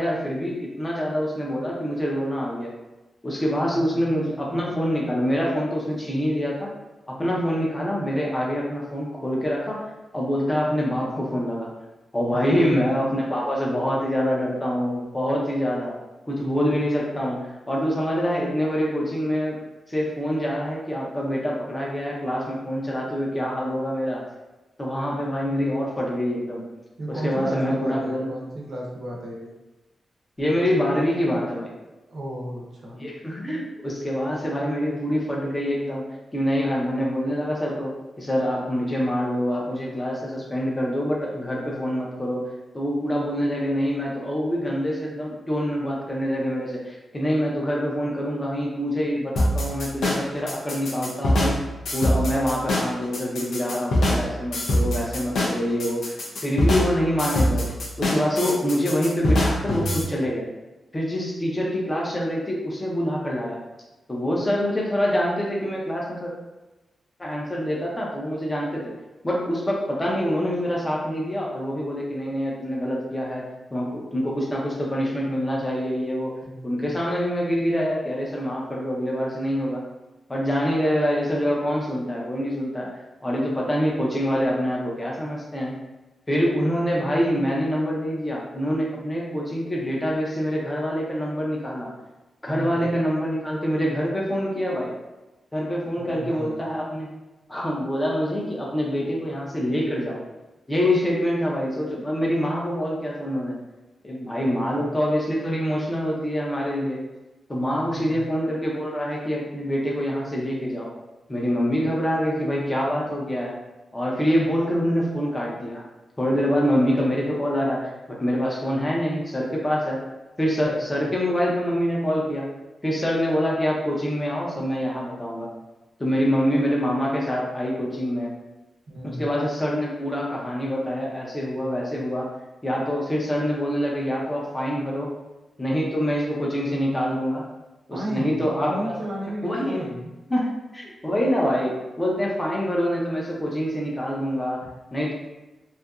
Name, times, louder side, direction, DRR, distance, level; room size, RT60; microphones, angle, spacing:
voice 1, 0.0-2.7 3.2-6.7 7.1-11.7 12.1-16.0 16.3-19.6 19.9-24.2 24.8-26.7 27.1-28.3 30.4-31.7 33.0-42.4 42.7-51.7 51.9-56.1 56.4-57.7 58.0-60.5 60.9-63.6 64.1-66.3 67.2-68.9 69.2-76.3 76.6-79.8 80.3-85.8 86.3-91.9 92.4-94.9 95.5-97.1 97.5-100.2 100.7-103.6 104.0-107.1 107.5-110.9 111.3-113.6 113.9-115.8 116.2-120.0 120.4-122.5 122.8-125.5 126.0-128.3 129.0-132.3 132.6-135.1 135.6-137.5 137.9-138.9 139.4-139.8 140.3-145.1, equal, 15° left, -3 dB, 0.5 m, -25 dB
voice 2, 25.5-25.8 27.0-29.5 32.1-33.0 76.4-76.9 92.5-92.8 96.0-96.6 104.5-104.9 107.8-108.2 120.6-121.1 128.9-129.3 137.9-140.1, equal, 50° right, -2 dB, 0.6 m, -34 dB
Trip Acoustic Beat, 49.4-60.0, left 1 dB, 80° left, 0.5 m, -24 dB
2.7 x 2.5 x 2.3 m, 1.1 s
wide cardioid pair, 170°, 0 cm